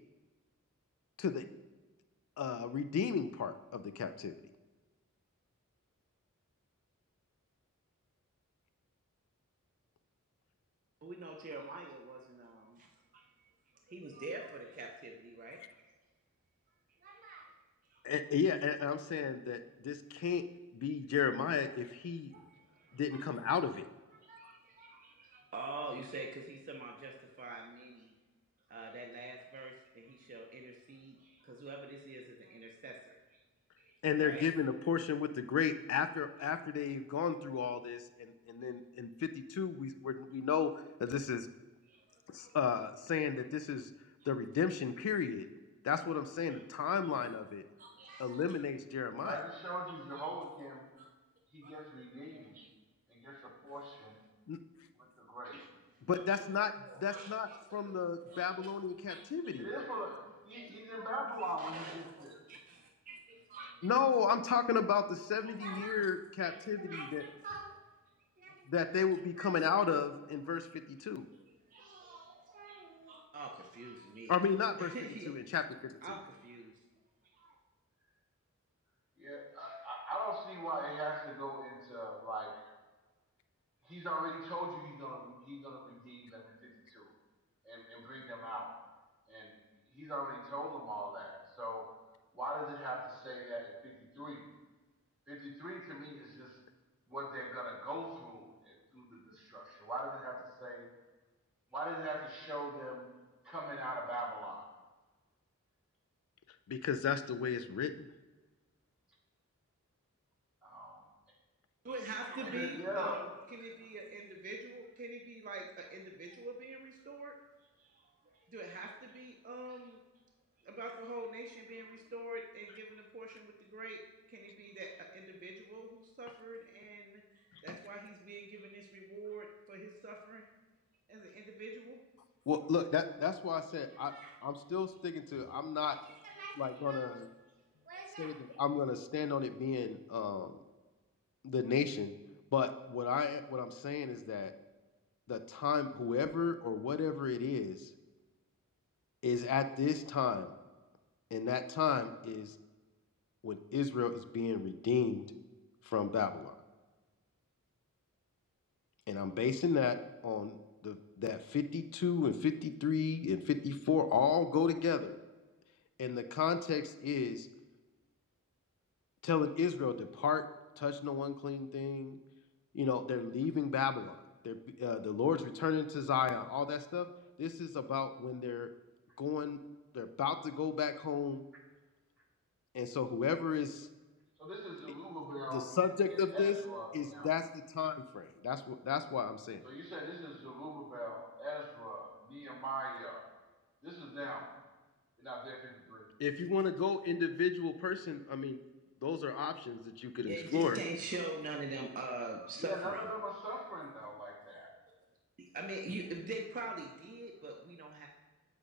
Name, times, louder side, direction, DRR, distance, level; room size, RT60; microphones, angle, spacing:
voice 1, 2.4-4.3 18.0-20.4 20.7-22.3 22.9-23.9 34.0-40.7 41.0-41.5 42.3-43.9 44.3-45.5 45.8-47.6 48.2-49.4 54.5-54.6 56.1-56.7 57.0-59.7 63.8-67.2 68.7-71.3 74.3-74.9 75.3-76.0 106.7-108.1 127.7-127.8 132.5-134.1 134.4-136.0 136.6-137.3 138.2-138.3 138.6-140.5 141.4-142.1 142.5-144.5 145.3-147.9 149.2-150.5 151.3-152.5 153.4-155.2 155.9-156.5 159.1-160.0 160.2-160.6 160.8-165.1 166.0-167.5 169.2-170.4 170.8-172.2 172.7-174.2 174.4-177.1 177.4-178.7 179.2-179.6 179.9-181.4 182.7-183.9 185.5-186.6 186.9-187.4 187.7-189.6 196.2-198.6 199.0-200.8, left 7 dB, 75° left, 11 dB, 0.3 m, -34 dB
voice 2, 11.0-13.5 13.9-15.9 17.0-17.5 17.9-18.0 21.6-21.7 22.3-23.6 24.1-28.1 28.7-33.4 33.8-34.5 38.6-38.7 41.9-42.6 46.5-46.6 47.8-48.5 50.1-50.4 51.0-51.1 51.6-51.7 52.2-52.7 55.4-55.7 55.9-56.6 56.9-58.0 58.3-58.7 59.1-59.6 60.5-60.8 61.3-63.9 65.4-66.1 66.4-67.8 68.4-69.0 69.4-69.6 70.4-70.5 71.3-71.4 71.7-74.3 74.8-75.6 76.0-76.8 77.3-77.6 111.8-117.3 117.6-120.0 120.6-124.0 124.3-130.5 131.1-132.0 133.9-134.4 135.3-135.5 135.8-137.1 137.8-138.6 200.3-203.0 205.4-208.1, right 2 dB, 35° right, 1 dB, 0.5 m, -46 dB
voice 3, 49.2-50.9 51.5-52.6 53.1-54.2 55.0-55.6 59.5-62.4 79.2-82.7 83.8-87.1 87.6-88.8 89.3-89.6 89.9-91.9 92.3-94.5 95.3-96.6 97.1-100.9 101.7-103.1 103.4-104.7 110.6-111.0 112.4-113.2 184.4-185.7 186.1-187.3 189.6-193.3 193.8-194.5 195.2-196.1 202.6-204.8, equal, 5° right, -5 dB, 2.0 m, -42 dB
8.3 x 5.0 x 2.6 m, 1.2 s
head